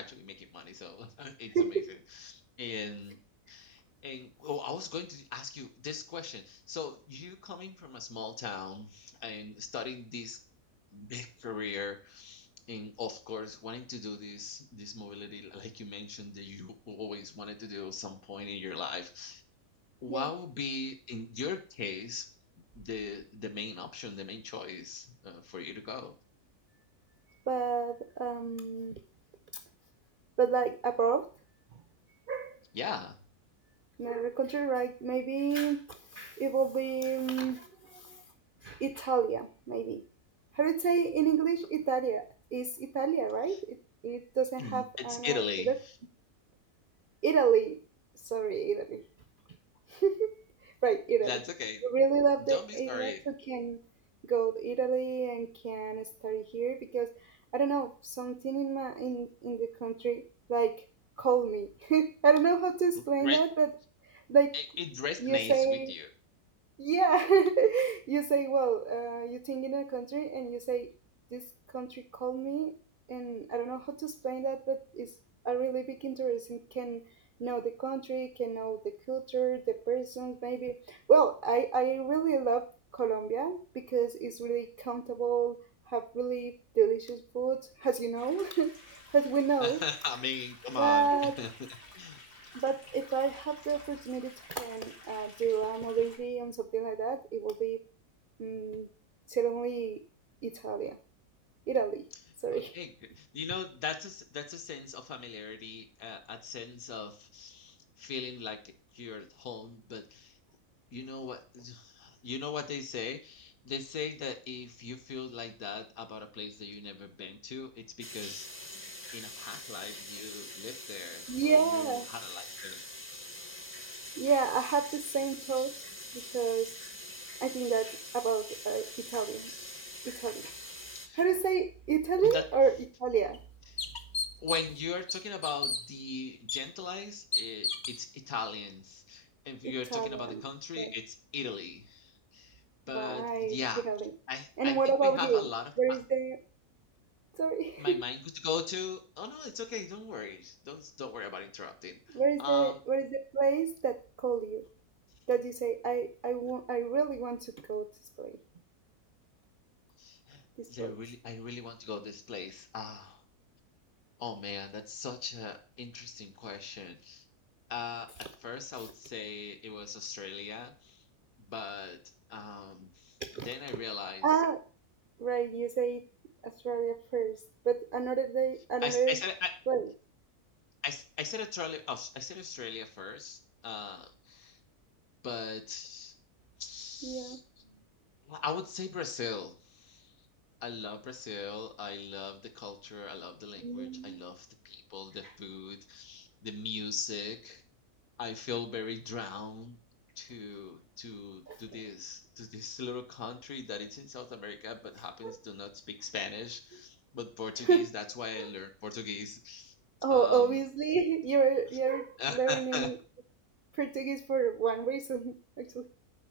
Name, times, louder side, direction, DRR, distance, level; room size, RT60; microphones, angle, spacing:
voice 1, 0.0-1.8 2.1-3.2 3.5-10.4 10.9-19.4 20.0-22.3 22.7-26.1 32.7-33.2 43.5-43.6 44.6-45.9 51.2-51.8 52.5-53.2 63.2-63.4 64.5-66.1 89.6-91.1 91.4-91.5 91.9-92.2 102.5-110.4 110.9-122.8 130.9-131.2 132.2-132.4 133.7-133.9 134.4-142.6 142.9-143.8 144.3-146.0 147.8-152.8 160.0-160.4 160.7-163.2 164.2-167.2 167.7-171.0 171.4-172.0 172.3-174.3 178.8-179.5 180.8-184.6 185.2-186.1 186.6-187.4 188.3-190.1 190.6-197.6 198.2-199.8 200.2-209.7 210.1-210.6 212.2-212.9, left 6 dB, 70° left, 7 dB, 1.4 m, -40 dB
voice 2, 1.5-1.9 20.1-20.3 27.5-29.0 30.4-31.3 32.3-32.6 34.0-38.2 38.6-40.0 40.5-42.2 42.5-43.8 44.0-45.4 45.7-45.8 47.2-47.8 48.2-49.0 49.9-50.3 50.6-51.3 51.8-53.8 54.2-57.1 57.5-60.2 60.5-60.7 61.2-63.7 64.3-64.5 65.2-65.9 66.8-70.9 71.3-71.4 71.7-72.7 73.1-75.1 75.4-77.0 77.4-82.6 82.9-85.6 85.9-89.8 90.8-91.3 92.5-97.8 98.4-98.9 99.3-100.0 100.4-101.0 101.7-102.0 102.4-102.7 121.3-122.1 124.2-125.9 126.1-126.7 127.4-129.5 130.0-130.5 131.1-132.7 133.0-133.4 139.6-140.4 140.8-140.9 142.9-144.1 144.6-145.5 145.8-146.4 147.4-148.0 152.1-154.6 155.3-157.9 158.2-158.3 160.6-160.9 168.8-168.9 173.2-173.5 174.2-174.6 175.2-176.0 176.6-177.4 177.6-179.2 179.7-179.9 187.0-187.4 193.6-194.2 201.5-201.6 205.2-205.4 207.6-207.8 208.4-208.5 210.0-213.0 213.8-215.9, right 6 dB, 70° right, 10 dB, 0.5 m, -30 dB
sound 1, 88.2-96.2, left 2 dB, 85° left, 3.0 m, -53 dB
sound 2, 118.0-131.1, left 1 dB, 15° left, 0.4 m, -44 dB
sound 3, 132.7-132.8 133.3-133.4 133.8-134.8 135.1-135.8 136.5-136.6 137.3-138.0, left 4 dB, 45° left, 0.7 m, -33 dB
9.2 x 3.7 x 6.2 m, 0.37 s
omnidirectional pair, 1.6 m